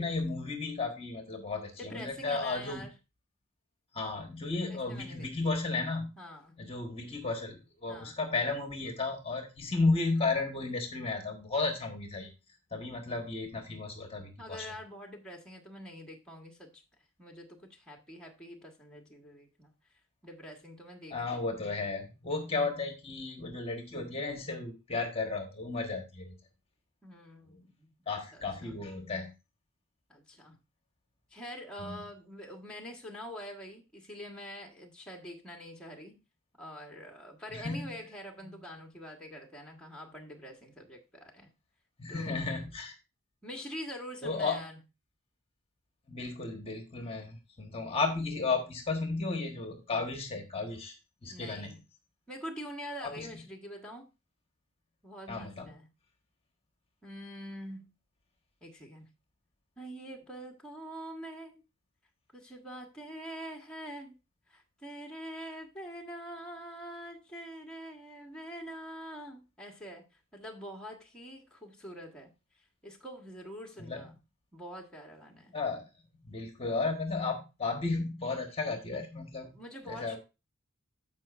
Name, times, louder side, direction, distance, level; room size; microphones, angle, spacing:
voice 1, 0.0-2.9 3.9-6.1 6.6-12.3 12.7-14.7 21.1-26.4 28.1-29.3 31.8-32.0 37.5-37.9 42.0-42.9 44.2-44.6 46.1-50.9 51.2-51.7 53.0-53.3 55.3-55.7 73.8-74.1 75.5-75.9 76.2-79.6 79.9-80.2, left 3 dB, 25° left, 1.3 m, -34 dB
voice 2, 1.7-3.0 4.7-5.5 6.1-6.6 7.9-8.1 14.4-16.8 17.2-19.7 20.2-21.7 27.0-27.7 28.0-28.8 30.1-30.6 31.3-36.2 36.6-41.5 42.1-42.4 43.4-44.8 51.3-51.8 52.3-54.1 55.0-55.9 57.0-57.9 58.6-59.1 59.8-61.6 62.3-64.2 64.5-70.0 70.3-72.3 72.8-74.2 74.5-75.6 79.4-80.2, equal, 5° left, 1.4 m, -45 dB
15.0 x 5.2 x 2.5 m
head